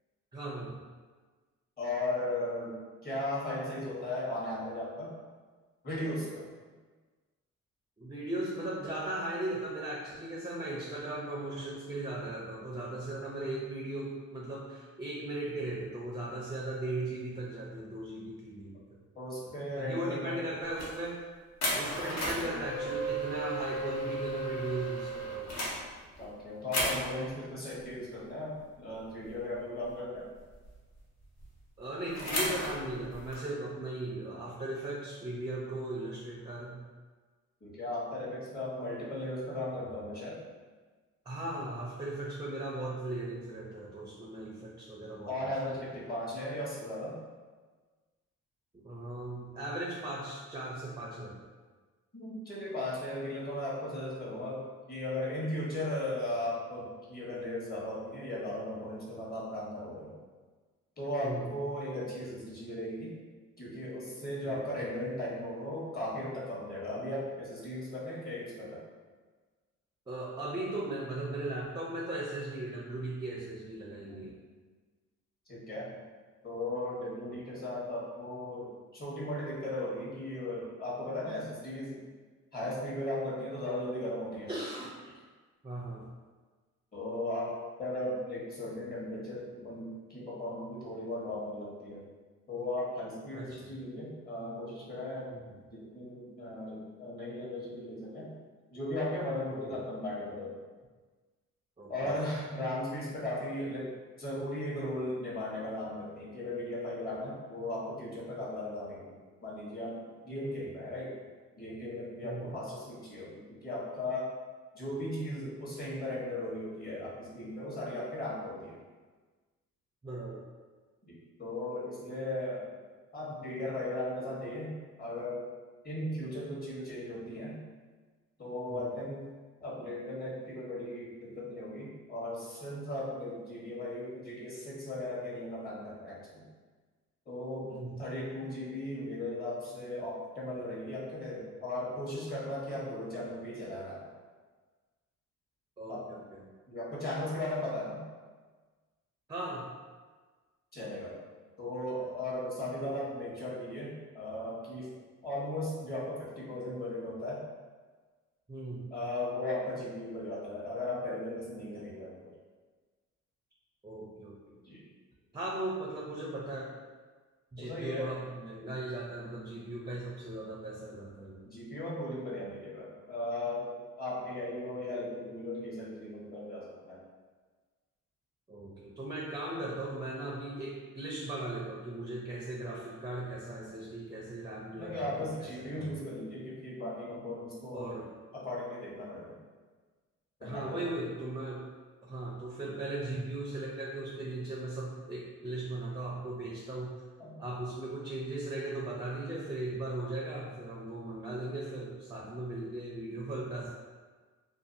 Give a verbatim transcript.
हाँ हाँ। और अ, क्या फाइल साइज होता है ऑन एवरेज आपका वीडियोस का? वीडियोस मतलब ज्यादा हाई नहीं रहता मेरा एक्चुअली। कैसा, मैं इंस्टाग्राम प्रमोशंस के लिए ज्यादा करता हूँ, तो ज्यादा से ज्यादा मेरे एक वीडियो मतलब एक मिनट के रहते, तो वो ज्यादा से ज्यादा डेढ़ जीबी तक जाती है, दो जीबी तीन जीबी तक। तो उस पे बाकी वो डिपेंड करता है उसमें, उस पर डिपेंड करता है एक्चुअली कितना हाई क्वालिटी के मैं वीडियोस यूज कर रहा हूँ। ओके, तो आप कंपोनेंट्स किस टाइप के यूज करते हैं? थ्री डी वगैरह पे भी काम करते हैं? अ, नहीं, थ्री डी का काम नहीं करता मैं, सिर्फ अपना ही after effects, premiere pro, Illustrator. ठीक है, आफ्टर इफेक्ट्स पे आप मल्टीपल लेयर्स पे काम करते होंगे शायद। हाँ हाँ, आफ्टर इफेक्ट्स पे मेरा बहुत लेयरिंग्स रहता है, तो उसमें मैं इफेक्ट्स वगैरह बहुत ऑन यूज एवरेज करता कितनी, पांच लेयर या उससे ज्यादा? हूँ। एवरेज पाँच, चार से पाँच रहता है। चलिए, पांच लेयर के लिए तो मैं आपको सजेस्ट करूंगा कि अगर इन फ्यूचर आपकी अगर लेयर्स ज़्यादा होती हैं या ज़्यादा कंपोनेंट्स के साथ आप काम करोगे तो हम्म। आपको एक अच्छी एस एस डी चाहिए रहेगी, क्योंकि उससे जो आपका रेंडरिंग टाइम होगा वो काफ़ी हद तक कम हो जाएगा। अभी आप एस एस डी यूज़ कर रहे हैं, क्या यूज़ कर रहे हैं? अ, अभी तो मैं मतलब मेरे लैपटॉप में तो एस एस डी है, डब्ल्यू डी की एस एस डी लगाई हुई है। ठीक है, तो डब्ल्यू डी के साथ आपको छोटी मोटी दिक्कतें होती हैं कि अ, आपको पता है ना, S S Ds high speed पे काम करती हैं तो ज़्यादा जल्दी गर्म होती हैं। हाँ हाँ। तो आफ्टर एक सर्टेन टेम्परेचर उनकी परफॉर्मेंस भी थोड़ी बहुत ड्रॉप होने लगती है। तो आप हाई स्पीड अच्छा। एस एस डी लीजिए, अ, कोशिश करें हम्म। जितनी नई जनरेशन की ले सकें, जो भी आपके मदरबोर्ड के साथ कंपैटिबल हो। ओके। और रैम्स भी इस पे काफ़ी लाइक ज़रूरी एक रोल निभाने का काम करती हैं कि अगर D D R five RAM है वो आपको फ्यूचर में काफ़ी ज़्यादा काम आएगी। मान लीजिए आप गेम खेल रहे हैं, राइट? गेम खेलने में भी आपको हम्म। फास्टर स्पीड चाहिए होगी, क्योंकि आपका जो भी चीज़ उस टाइम पर रेंडर हो रही होती है आपकी स्क्रीन पे वो सारी आपके रैम पे होती है। बराबर। जी, तो इसलिए आप D D R five RAM के साथ जाइए। अगर इन फ्यूचर कुछ चीज़ें चेंज होती हैं तो आई हम्म। थिंक अब इंटरनेट की कोई बड़ी दिक्कत नहीं होगी। और सिंस आप G T A five G T A six वगैरह खेलने का प्लान करते हैं एक्चुअली, तो हम्म। थर्टी टू जी बी मेरे हिसाब से ऑप्टिमल रहेगी आपके लिए। और कोशिश करना कि आप डुअल चैनल पे ही चलाएं रैम। आप, ओके ओके। ये आपको चैनल्स के बारे में पता है ना? हाँ हाँ। चलेगा। तो और साथ ही साथ आप मेक श्योर कीजिए अ, कि ऑलमोस्ट जो आपका फिफ्टी परसेंट बजट होता है हम्म। अ, वो आपका जी पी यू पे जाता है, अगर आप पेरिफेरल्स वैसे नहीं खरीद रहे हैं तो। Okay okay. जी, हाँ वो मतलब मुझे पता है, तो सही जीपीयू है। थोड़ा महंगा ही जाता है, मतलब जीपीयू का ही सबसे ज्यादा पैसा जाता है। जी पी यू और कूलिंग पर ध्यान दीजिएगा। अ, आप ए आई ओ या लिक्विड कूलर ये सारी चीज़ों की तरफ जा सकते हैं। ओके, तो मैं एक काम करता हूँ, मैं ना अभी एक लिस्ट बना लेता हूँ कि मुझे कैसे ग्राफिक कार्ड, कैसा एस एस डी, कैसे रैम नहीं, आप लगानी है, बस कैसे जी पी यू चूज करना कर है। लीजिए, क्योंकि बाकी कंपोनेंट्स को और अकॉर्डिंगली देखना पड़ेगा, हाँ कंबाइन वही करना वही पड़ेगा। तो मैं, हाँ तो फिर पहले जीपीयू सेलेक्ट करके उसके नीचे मैं सब एक लिस्ट बनाता हूँ, आपको भेजता हूँ। आप उसमें कुछ चेंजेस रहेंगे तो बता दीजिए, फिर एक बार हो जाएगा, फिर हम वो मंगा लेंगे, फिर साथ में मिलके वीडियो कॉल पे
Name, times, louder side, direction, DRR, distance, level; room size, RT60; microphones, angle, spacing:
voice 1, 0.3-0.8 8.0-18.8 19.8-21.3 21.7-25.7 31.8-36.8 41.3-45.5 48.8-51.5 61.2-61.5 64.4-64.6 70.1-74.4 77.2-77.4 84.5-85.2 85.6-86.1 93.3-93.7 95.3-95.6 99.5-99.7 101.8-102.1 112.2-112.6 120.0-120.4 128.7-128.9 137.7-138.0 145.8-146.4 149.3-149.7 158.5-158.9 163.8-164.6 165.3-166.8 167.5-171.4 178.5-186.0 187.7-188.1 190.4-191.7 192.0-197.0 197.4-203.7, right 2 dB, 15° right, -3 dB, 0.4 m, -38 dB
voice 2, 1.8-2.8 3.0-5.1 5.8-6.5 19.1-20.4 26.2-30.3 37.6-40.4 45.3-47.2 52.1-60.1 61.0-63.1 63.6-68.8 74.0-74.3 75.5-75.9 76.4-82.0 82.5-84.5 86.9-92.0 92.5-95.3 95.7-98.3 98.7-100.6 101.9-103.9 104.2-109.1 109.4-111.1 111.6-114.3 114.7-118.8 121.0-122.7 123.1-125.5 125.8-127.6 128.4-129.2 129.6-136.4 137.3-137.7 138.0-144.1 145.9-146.0 146.7-148.0 150.7-151.2 151.6-154.9 155.2-157.4 158.9-162.3 164.6-164.9 167.6-168.1 171.4-177.0 184.7-188.0 188.3-189.4 190.4-190.9 197.2-197.4, left 1 dB, 30° left, -6 dB, 1.1 m, -37 dB
sound 1, 20.6-21.1 21.6-26.3 26.7-27.3 29.3-29.6 29.9-30.0 30.4-31.5 32.1-33.3, right 1 dB, 60° left, 0.9 m, -34 dB
2.6 x 2.4 x 2.6 m, 1.4 s
cardioid pair, 90°, 30 cm